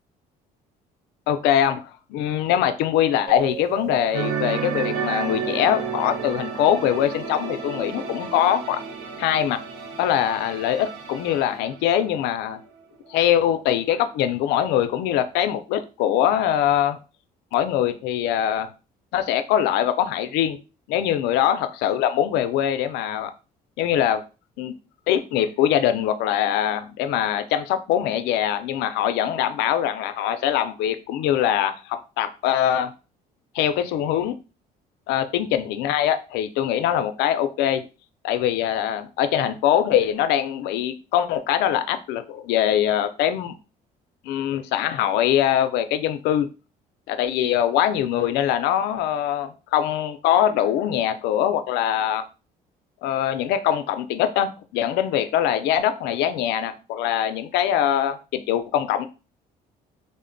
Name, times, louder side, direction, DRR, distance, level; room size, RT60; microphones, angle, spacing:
voice 1, 1.3-8.8 9.2-9.6 10.0-12.6 13.1-17.0 17.5-18.7 19.1-20.6 20.9-23.3 23.8-24.2 24.6-24.7 25.1-32.9 33.5-34.4 35.1-37.8 38.2-43.5 44.2-46.5 47.1-52.2 53.0-59.1, left 10 dB, 90° left, 10 dB, 0.4 m, -23 dB
sound 1, 3.2-11.6, right 6 dB, 40° right, 0.6 m, -41 dB
sound 2, 4.1-12.8 13.1-13.3, right 6 dB, 85° right, 0.6 m, -32 dB
3.4 x 2.1 x 2.5 m, 0.32 s
cardioid pair, 110°, 17 cm